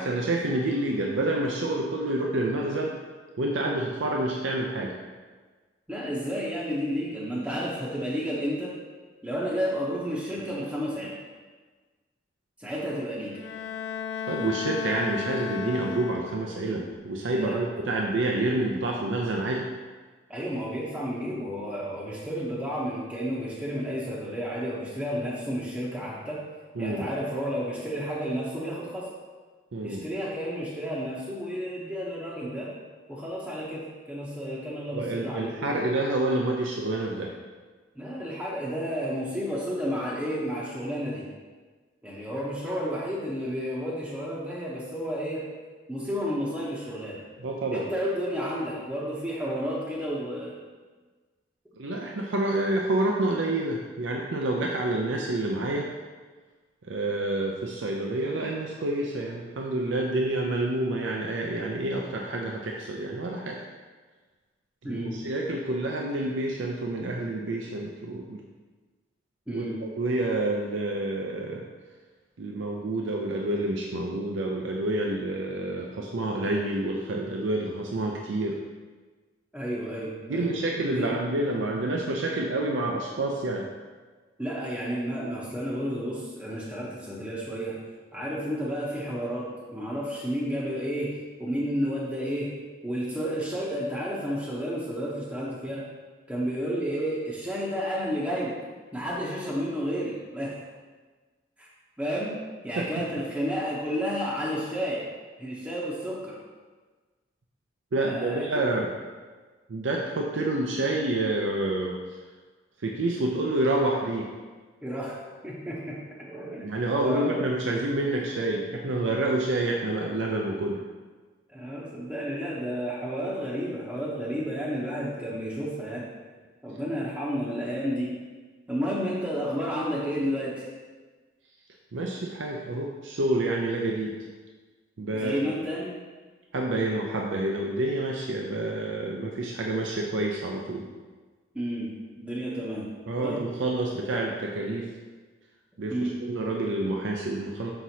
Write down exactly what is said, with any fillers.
أنا شايف إن دي illegal بدل ما الشغل كله يروح للمخزن وأنت قاعد بتتفرج مش هتعمل حاجة. لا ازاي يعني دي ليجل؟ ما انت عارف هتبقى ليجل امتى؟ لو انا جايب ابروف من الشركه من خمس عيال، ساعتها هتبقى ليجل. طب والشركة يعني مش لازم تديني أبروف على الخمس علب وسايبة لا. الراجل بتاع البيع يرمي البضاعة في المخزن عادي؟ ايوه، ما هو بيدفع من جيبه، هو هو بيشتري البضاعه من كانه بيشتري من اي صيدليه عادي، او بيشتريها لنفسه من الشركه حتى. يعني انت امم عارف، هو لو بيشتري الحاجه لنفسه بياخد خصم. امم يشتريها كانه يشتريها لنفسه ويديها للراجل ده، وخلاص على كده كان الص- كان الله بالسر عليه. الحرق ده هو اللي مودي الشغلانة في ده. لا، الحرق ده مصيبه سودة مع الايه، مع الشغلانه دي. يعني هو مش هو الوحيد اللي بيودي شغلانه في داهيه، بس هو ايه، مصيبه من مصايب الشغلانه. اه انت طبعا. ايه الدنيا عندك برضه في حوارات كده و... لا احنا حر- حواراتنا قليلة، يعني احنا لو جت على الناس اللي معايا آه، في الصيدلية، لا الناس كويسة يعني الحمد لله، الدنيا ملمومة يعني. يعني ايه اكتر حاجة هتحصل يعني؟ ولا حاجة. مم. المشاكل كلها من البيشنت ومن اهل البيشنت وال- مم. والادوية ال- الموجودة والادوية اللي مش موجودة، والادوية اللي خصمها قليل والادوية اللي خصمها كتير. ايوه ايوه دي ايوه. المشاكل اللي دي عندنا، ما عندناش مشاكل قوي مع اشخاص يعني. لا يعني ما ما اصل انا برضه بص، انا اشتغلت في صيدليه شويه. عارف انت بقى في حوارات ما اعرفش مين جاب ايه ومين ودى ايه. والشاي انت عارف، انا في صيدليه من الصيدليات اللي اشتغلت فيها كان بيقول لي ايه، الشاي ده انا اللي جايبه، محدش يشرب منه غيري. فاهم؟ يعني كانت الخناقه كلها على الشاي، الشاي والسكر. لا ده فكان ده ده تحط له الشاي آه، في كيس وتقول له يروح بيه. يعني اه قول لهم اه احنا مش عايزين منك شاي، احنا نغرقه شاي احنا بقى بلبن وكده. اه صدقني، لا ده حوارات غريبة، حوارات غريبة يعني الواحد كان بيشوفها يعني. ربنا يرحمنا من الأيام دي. المهم أنت الأخبار عندك إيه دلوقتي؟ ماشي الحال اهو، الشغل يعني لا جديد. ب- زي ما أنت يعني؟ حبة هنا وحبة هنا والدنيا ماشية، ب... مفيش حاجة ماشية كويس على طول. امم الدنيا تمام. اه طيب. بنخلص بتاع التكاليف، بيخش امم لنا راجل المحاسب بنخلص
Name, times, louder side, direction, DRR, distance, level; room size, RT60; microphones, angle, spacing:
voice 1, 0.0-2.9 3.4-4.9 14.2-19.7 26.8-27.1 29.7-30.0 34.9-37.3 47.4-47.8 51.8-55.9 56.9-63.6 64.8-68.4 69.5-71.7 72.4-78.6 80.3-83.6 102.8-102.9 107.9-108.9 109.7-112.0 112.8-114.3 116.6-120.8 131.9-134.1 135.0-135.4 136.5-140.9 143.1-144.9 145.8-147.7, right 2 dB, 85° right, 0 dB, 0.5 m, -28 dB
voice 2, 5.9-8.8 9.2-11.2 12.6-13.4 17.3-17.7 20.3-26.5 26.8-29.1 29.8-32.8 33.1-35.8 38.0-41.3 42.0-45.5 45.9-47.3 47.7-50.6 64.8-65.2 69.5-69.8 79.5-80.5 80.9-81.1 84.4-87.8 88.1-92.6 92.8-95.9 96.3-98.6 98.9-100.6 101.6-101.7 102.0-102.4 102.6-105.1 105.4-106.4 108.0-108.8 114.8-116.7 117.0-117.4 121.5-126.1 126.6-128.1 128.7-130.7 135.1-136.0 141.5-141.9 142.2-142.9 143.2-143.4 145.9-146.2, equal, 5° right, -7 dB, 0.7 m, -31 dB
Bowed string instrument, 13.3-16.7, left 7 dB, 70° left, 0.3 m, -34 dB
6.0 x 5.8 x 2.8 m, 1.4 s
head